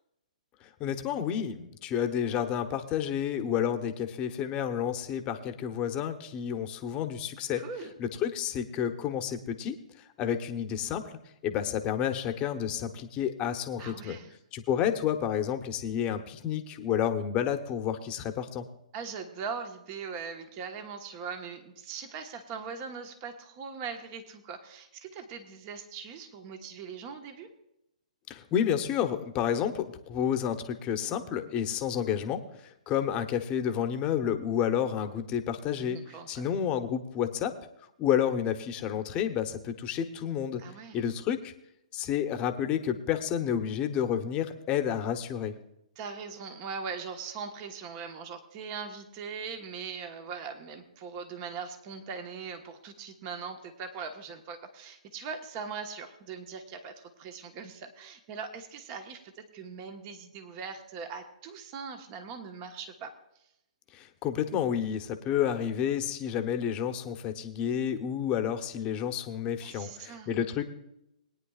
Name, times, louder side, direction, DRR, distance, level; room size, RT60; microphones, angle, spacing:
voice 1, 0.8-7.6 8.0-9.8 10.2-11.2 11.4-14.2 14.5-18.6 28.3-36.0 36.3-37.5 38.0-40.6 40.9-41.5 41.9-45.5 63.9-70.6, left 9 dB, 25° left, 7 dB, 1.0 m, -30 dB
voice 2, 7.5-7.9 13.8-14.3 18.9-27.5 35.8-36.4 40.6-41.0 46.0-63.1 69.6-70.4, right 5 dB, 35° right, 6 dB, 1.3 m, -40 dB
21.0 x 9.6 x 2.4 m, 0.82 s
hypercardioid pair, 140°, 4 cm